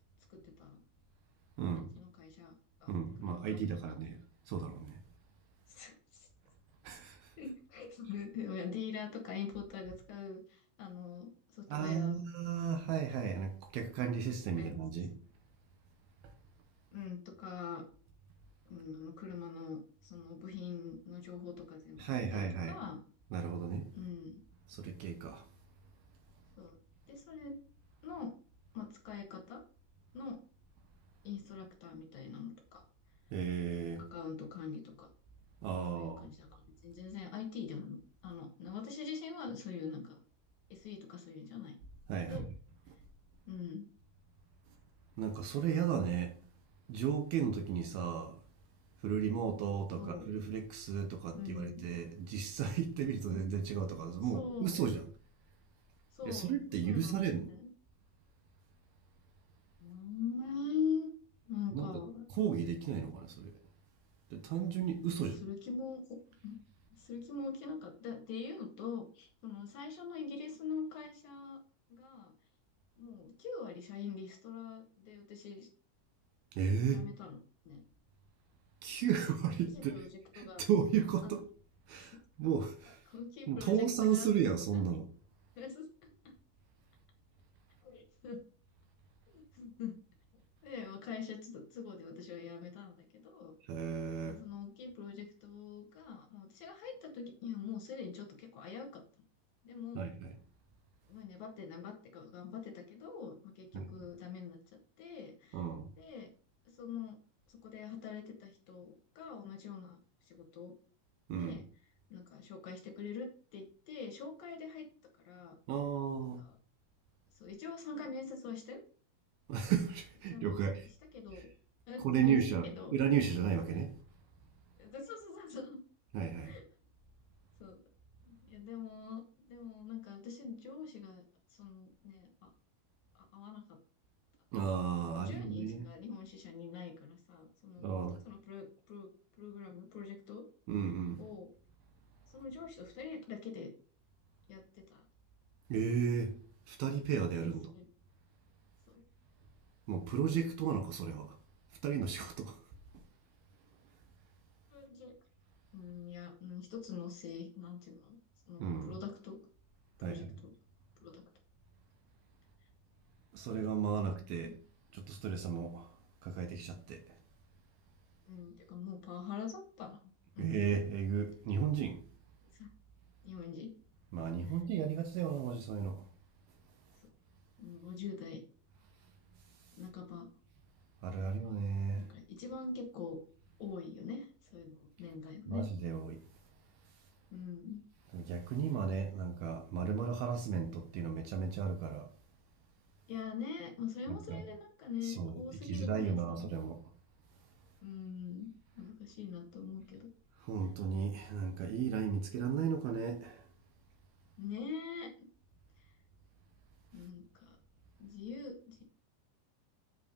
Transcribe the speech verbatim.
作ってた、うん、うちの会社、うん、まあ アイティー だからね、そうだろうね。ディーラーとかインポーターが使うあのソフトウあェア、あ、はいはい、なんか顧客管理システムみたいな感じ。うん、とか、うん、あの車のその部品の情報とか全部入はいったりとはいはい。か、なるほどね。うん、それ系か。そうで、それの、まあ、使い方のインストラクターみたいなのとか、アえカウント管理とか、ー、そういうああ、感じだから、別に全然 アイティー でも、あの、私自身はそういうなんか エスイー とかそういうんじゃないはいはい。けど、うん、なんかそれやだね。条件の時にさ、フルリモートとかフルそフレックスとかっう、うて言われん、て、実際行ってみると全然違うとか、もう嘘じゃん。そう、え、それっそう、て許そうなされんの？んだよね。うーん、なんなんかか、抗議できないのかな、それ。で、単純に嘘じゃん。する気も、する気も起きなかったっていうのと、その最初のイギリスの会社が、もうきゅう割社員リストラで私辞めええたのね。きゅう割っ大きいプロて ジェクトが、どういうこあの、と？もう、大きいもう倒プロジェクト産するやん、がもうそんなの。何で、まあ会社都都合で私は辞めたんだけど、へえ、その大きいプロジェクトが、まあ、私が入った時にはもうすでにちょっと結構危うかったの。でも、はいはい。まあ、粘って粘ってか頑張ってたけど、まあ、結はい。局ダメになっちゃって、うん。で、その、そこで働いてた人が同じような仕事うん。で、なんか紹介してくれるって言って、紹介で入ったから、ああ、なんか、そう、一応さんかい面接はしてる。ちゃん了解。したけど、これ入社、したけど、裏入社じゃないわけね。でそうそうそうそう。はいはい。そう。いや、でも、でも、なんか私、上司が、そのね、あ、あ合わなかった。ああ、あるよじゅうにんしかね。日本支社にいないからさ、その一つああ、のプロ、プロ、プログラム、プロジェクトうんうん。を、その上司とふたりだけでやってた。ええ、二人ペアでやるんだ。それ、そう。もうプロジェクトなのか、それは。二人の仕事。プロジェクト、うん、いや、うん、一つのせい、なんていうの、その、プロうん。ダクト、プはいはい。ロジェクト、プロダクト。それが回らなくて、ちょっとストレスも抱えてきちゃって。うん、てかもうパワハラだったな。うん。ええ、えぐ。日本人。さ、日本人。まあ日本人やりがちだよな、マジそういうの。そう。うん、ごじゅう代半ば。あるあるよね。なんか一番結構多いよね。そういうの、年代のマね。ジで多い。うん。逆に今ね、なんか、〇〇ハラスメントっていうのめちゃめちゃあるから、いやね、もうそれなんか、もそれでなんかね、そう、多生きづすぎるらいよな、それ体質。も。うん。難しいなと思うけど。本当に、なんかいいライン見つけらんないのかね。ねえ。なんか、自由、じ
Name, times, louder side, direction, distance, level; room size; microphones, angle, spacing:
voice 1, 0.3-0.8 1.7-2.5 2.8-2.9 3.2-3.9 5.7-6.3 7.4-12.2 14.5-14.8 16.9-17.8 18.7-23.0 23.9-24.4 26.6-26.8 27.1-27.6 28.0-28.3 28.7-29.6 30.1-30.4 31.2-32.8 34.1-35.1 35.7-36.5 36.8-38.0 38.2-40.2 40.7-41.7 42.2-42.4 43.5-43.9 50.0-50.2 51.3-51.8 53.3-53.5 54.2-54.8 56.1-56.5 56.8-57.7 59.8-61.1 61.5-62.3 63.0-63.2 65.0-66.2 66.4-66.6 67.0-71.6 71.9-72.3 73.0-75.7 76.9-77.4 77.7-77.8 79.7-80.6 82.0-82.1 83.1-84.6 85.6-86.3 87.8-88.4 89.3-90.0 90.6-93.5 94.2-99.0 99.6-100.1 101.1-105.7 106.0-106.3 106.8-107.2 107.5-110.0 110.3-110.7 111.3-111.6 112.1-114.9 115.2-115.6 116.2-116.6 117.4-118.8 120.3-120.6 121.1-121.5 121.9-123.0 124.8-125.8 126.4-126.6 127.6-127.8 128.2-129.2 129.5-131.2 131.5-132.5 133.3-133.8 135.0-137.9 138.2-139.1 139.4-140.4 141.2-141.5 142.3-143.7 144.5-145.1 147.4-147.8 148.9-149.0 154.7-155.1 155.7-158.2 158.5-159.4 160.0-160.2 161.0-161.2 164.0-164.1 168.3-170.0 170.4-170.7 172.6-172.7 173.2-173.7 174.5-174.6 177.6-178.4 179.8-180.3 181.1-181.3 182.0-183.2 183.6-185.7 187.3-187.8 193.1-196.5 197.8-200.1 204.4-205.1 206.9-207.6 208.0-208.8, left 6 dB, 65° left, 2.7 m, -44 dB
voice 2, 1.6-1.9 2.9-4.2 4.5-5.0 6.8-7.2 11.7-15.1 22.0-22.8 23.3-23.9 24.7-25.4 33.3-34.0 35.6-36.3 42.1-42.4 45.2-46.3 46.9-48.4 49.0-55.0 56.3-57.5 61.7-61.9 62.4-63.6 64.3-65.4 76.6-77.1 78.8-80.0 80.3-81.4 81.9-83.0 83.5-85.1 93.7-94.4 100.0-100.3 103.7-103.9 105.5-105.9 111.3-111.6 115.7-116.4 119.5-120.9 122.0-123.9 126.1-126.5 134.5-135.9 137.8-138.2 140.7-141.2 145.7-146.3 146.7-147.7 149.9-151.4 151.8-152.6 158.6-158.9 160.0-160.3 163.3-164.5 164.9-165.9 166.2-167.0 170.4-172.0 174.1-176.0 181.0-182.0 185.5-186.2 188.1-192.1 194.3-194.4 195.0-195.3 195.7-196.8 200.4-203.4, right 7 dB, 75° right, 2.6 m, -34 dB
8.2 x 4.8 x 5.1 m
omnidirectional pair, 4.9 m